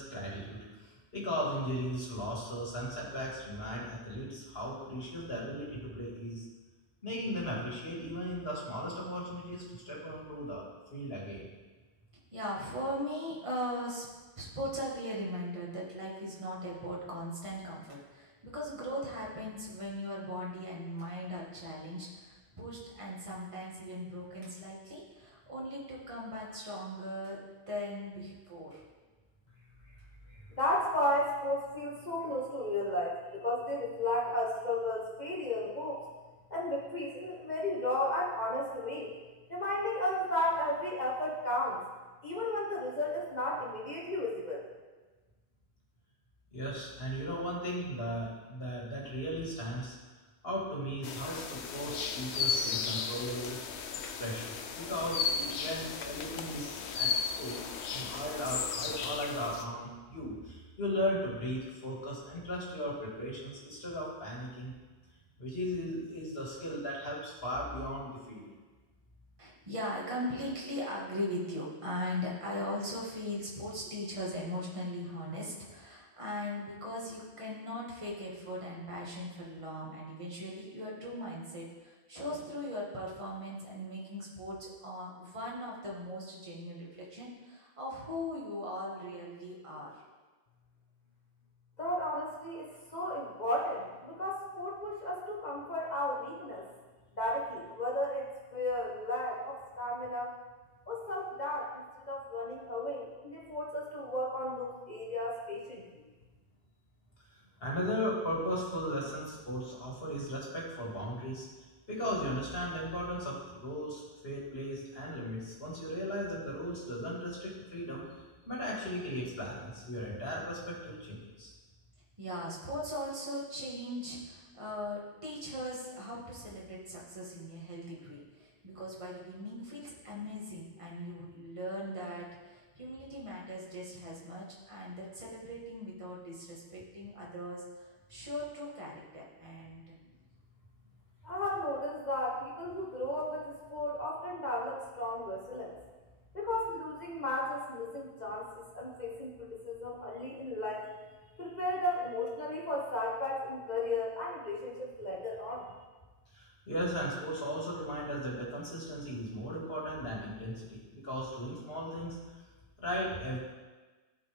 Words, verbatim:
gratitude. Because injuries, losses, and setbacks remind athletes how precious the ability to play is, making them appreciate even in the smallest opportunities to step onto the field again. Yeah, for me, uh, s- sports are clear reminder that life is not about constant comfort. Because growth happens when your body and mind are challenged, pushed, and sometimes even broken slightly, only to come back stronger than before. That's why sports feel so close to real life because they reflect our struggles, failure, hopes, and victories in a very raw and honest way, reminding us that every effort counts, even when the result is not immediately visible. Yes, and you know one thing that that that really stands out to me is how sports teaches uncontrollable pressure. Because when everything is at stake and all are all, all eyes are on you, you learn to breathe, focus, and trust your preparations instead of panicking, which is is, is the skill that helps far beyond the field. Yeah, I completely agree with you. And I also feel sports teachers emotionally honest. And because you cannot fake effort and passion for long, and eventually your true mindset shows through your performance and making sports uh, one of the most genuine reflection of who you all really are. That honesty is so important because sport pushes us to comfort our weakness directly, whether it's fear, lack of stamina, or self doubt. Instead of running away, they force us to work on those areas patiently. Another purposeful lesson sports offer is respect for boundaries because you understand the importance of roles, fair plays, and limits. Once you realize that the rules doesn't restrict freedom but actually creates balance, your entire perspective changes. Yeah, sports also change, uh, teach us how to celebrate success in a healthy way. Because while winning feels amazing, and you learn that humility matters just as much, and that celebrating without disrespecting others show true character. And I have noticed that people who grow up with sport often develop strong resilience because losing matches, missing chances, and facing criticism early in life prepare them emotionally for setbacks in career and relationships later on. Yes, and sports also remind us that the consistency is more important than intensity because doing small things right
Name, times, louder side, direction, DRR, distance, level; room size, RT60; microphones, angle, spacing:
voice 1, 0.0-6.5 7.0-11.5 46.5-49.9 50.4-53.6 53.9-57.6 57.9-64.7 65.4-68.5 107.6-111.5 111.9-118.1 118.5-121.5 156.3-162.4 162.8-163.4, equal, 60° left, -4 dB, 2.4 m, -37 dB
voice 2, 12.3-14.1 14.4-27.4 27.7-28.8 69.4-89.9 122.2-137.6 138.1-139.9, equal, 30° right, -4 dB, 1.8 m, -39 dB
voice 3, 30.5-36.1 36.5-39.1 39.5-41.8 42.2-44.6 91.8-96.7 97.1-100.4 100.9-101.8 102.1-106.1 141.2-145.8 146.3-150.9 151.4-155.7, left 1 dB, 40° left, -4 dB, 1.3 m, -34 dB
sound 1, 51.0-59.6, left 6 dB, 75° left, 0.9 m, -35 dB
15.0 x 5.2 x 3.5 m, 1.3 s
omnidirectional pair, 1.1 m